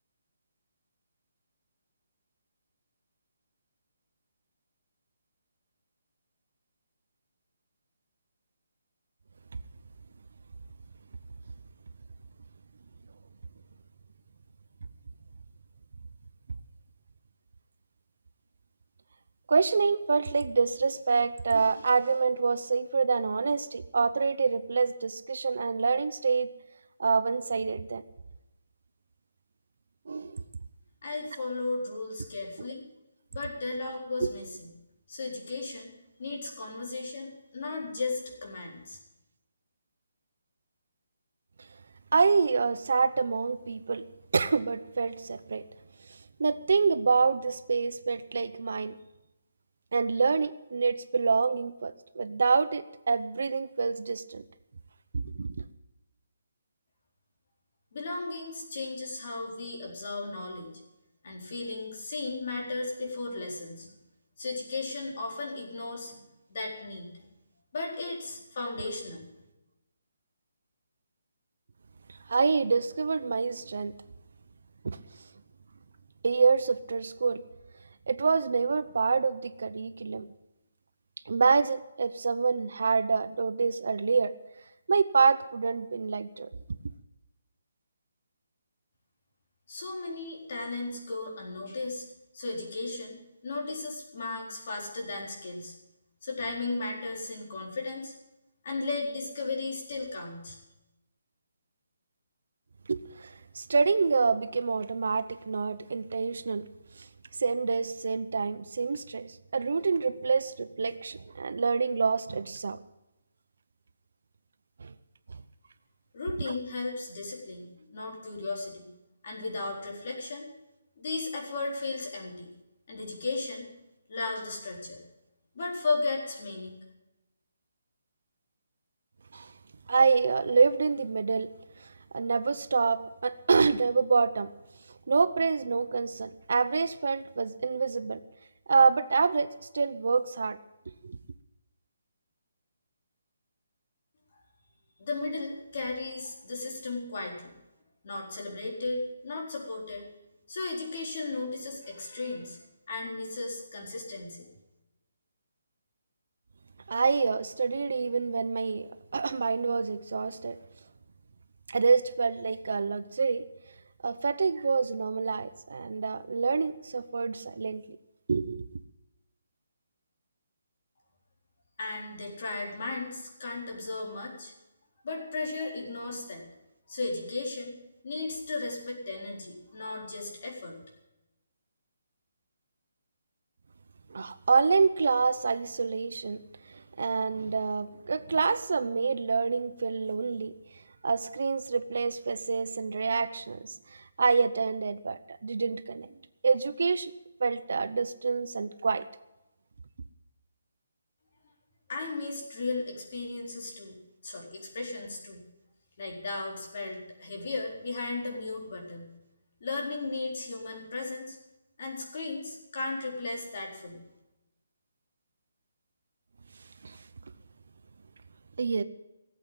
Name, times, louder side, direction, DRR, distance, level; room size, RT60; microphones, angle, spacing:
voice 1, 19.5-26.5 27.0-28.0 30.1-30.4 32.6-32.7 34.2-34.3 42.1-44.0 44.3-45.6 46.4-49.0 49.9-54.4 55.1-55.5 72.3-73.9 74.8-75.0 76.2-77.4 78.1-80.3 81.3-84.3 84.9-86.5 102.9-106.7 107.4-112.8 114.8-114.9 129.3-129.5 129.9-131.5 132.1-134.5 135.1-138.2 138.7-140.6 141.1-141.2 156.9-160.6 161.7-163.4 164.0-167.8 168.3-168.7 184.1-186.4 186.7-190.5 191.0-196.1 196.4-197.1 197.4-199.1 216.8-217.0 218.6-218.8, right 4 dB, 55° right, 13 dB, 0.7 m, -27 dB
voice 2, 31.0-32.8 33.3-34.7 35.1-35.9 36.2-39.0 57.9-60.7 61.2-63.9 64.4-66.2 66.5-67.1 67.7-69.2 89.7-92.1 92.3-95.7 96.2-98.1 98.6-100.6 116.1-118.9 119.2-120.5 121.0-122.5 122.9-123.7 124.1-125.0 125.5-126.8 145.0-147.5 148.0-150.1 150.5-154.5 171.8-174.5 175.0-176.4 176.9-177.7 178.0-180.8 201.9-204.0 204.2-205.5 206.0-209.1 209.6-211.4 211.8-214.0, left 3 dB, 35° left, 0 dB, 4.2 m, -35 dB
18.0 x 8.2 x 8.8 m, 0.95 s
hypercardioid pair, 180°, 0 cm